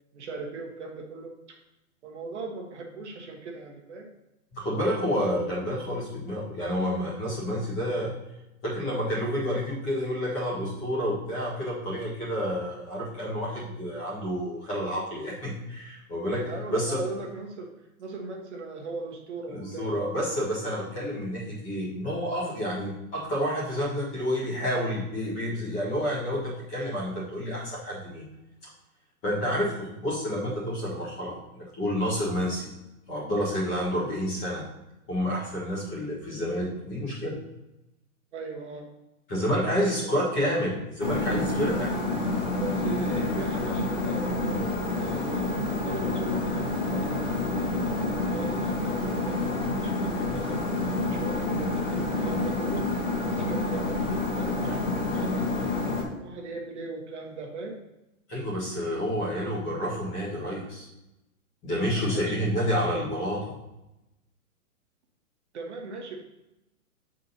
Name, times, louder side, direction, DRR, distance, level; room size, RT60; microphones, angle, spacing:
voice 1, 0.1-1.6 2.0-4.1 16.5-17.7 18.0-19.9 29.6-29.8 38.3-38.9 39.6-40.2 42.6-47.6 48.3-57.8 61.9-62.4 65.5-66.2, right 3 dB, 50° right, 1 dB, 1.1 m, -39 dB
voice 2, 4.5-8.1 8.6-17.0 19.5-28.2 29.2-32.7 33.1-34.6 35.1-37.4 39.3-41.9 58.3-60.8 61.6-63.6, equal, 15° left, -6 dB, 1.4 m, -29 dB
sound 1, 41.0-56.0, left 2 dB, 40° left, 1.4 m, -28 dB
7.5 x 3.8 x 4.0 m, 0.94 s
hypercardioid pair, 175°, 43 cm